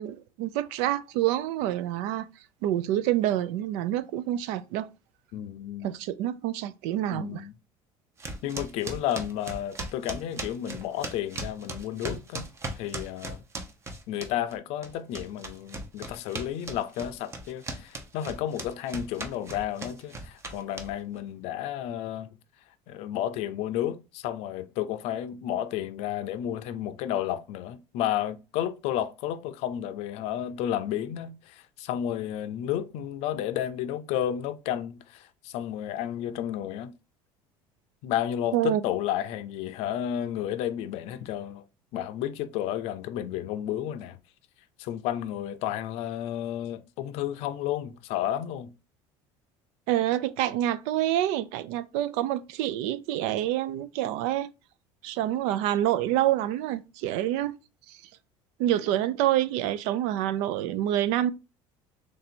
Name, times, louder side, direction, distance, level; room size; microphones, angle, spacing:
voice 1, 0.0-2.3 2.6-4.9 5.8-7.4 38.5-38.8 49.9-54.5 55.0-57.6 57.9-58.0 58.6-61.3, right 12 dB, 75° right, 0.4 m, -27 dB
voice 2, 5.3-5.9 7.1-7.5 8.4-12.5 12.8-13.4 14.1-22.3 22.9-36.9 38.0-41.6 41.9-44.2 44.8-48.7, left 11 dB, 65° left, 0.5 m, -32 dB
sound 1, 8.2-14.6 14.8-21.2, right 2 dB, 25° right, 0.7 m, -38 dB
3.3 x 2.8 x 4.2 m
cardioid pair, 135°, 11 cm